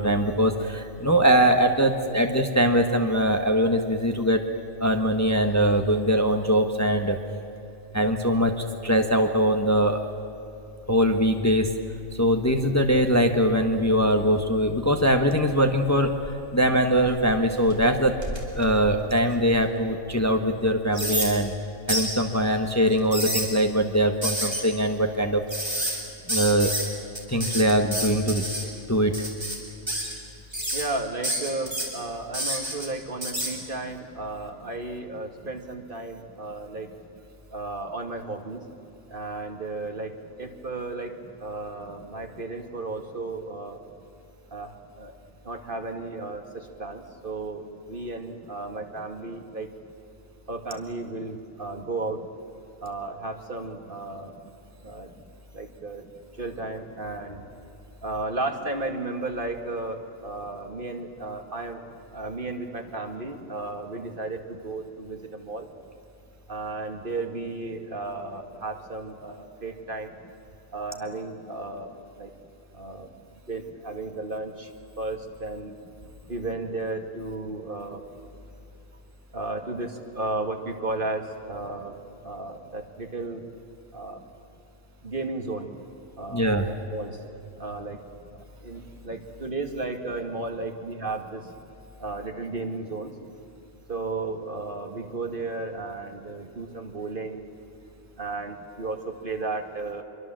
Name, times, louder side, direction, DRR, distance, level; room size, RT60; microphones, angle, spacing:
voice 1, 0.0-4.4 4.8-7.2 7.9-8.5 8.8-10.0 10.9-11.7 12.1-18.1 18.5-21.5 21.9-26.0 26.3-26.8 27.3-28.4 28.9-29.2 86.3-86.7, equal, 15° left, 5 dB, 1.3 m, -22 dB
sound 1, 16.2-16.5 17.0-19.6 20.1-20.2 20.9-21.3 21.9-22.1 22.9-23.5 24.2-24.6 25.5-26.0 26.3-26.9 27.2-28.6 29.1-29.6 29.9-30.2 30.5-30.8 31.2-31.9 32.3-32.9 33.2-33.5, right 1 dB, 20° right, 4.1 m, -29 dB
voice 2, 30.7-36.9 37.5-38.6 39.1-43.9 44.5-45.1 45.4-49.7 50.5-52.2 52.8-54.3 54.8-55.1 55.5-56.0 56.4-57.4 58.0-61.8 62.1-65.7 66.5-70.1 70.7-71.9 72.2-72.3 72.7-73.1 73.5-74.7 75.0-75.7 76.3-78.0 79.3-81.9 82.2-83.4 83.9-84.3 85.0-85.7 86.1-87.2 87.6-88.0 88.3-91.5 92.0-93.1 93.9-97.4 98.2-100.0, right 2 dB, 40° right, 4 dB, 2.2 m, -34 dB
25.0 x 23.5 x 7.6 m, 2.9 s
omnidirectional pair, 1.4 m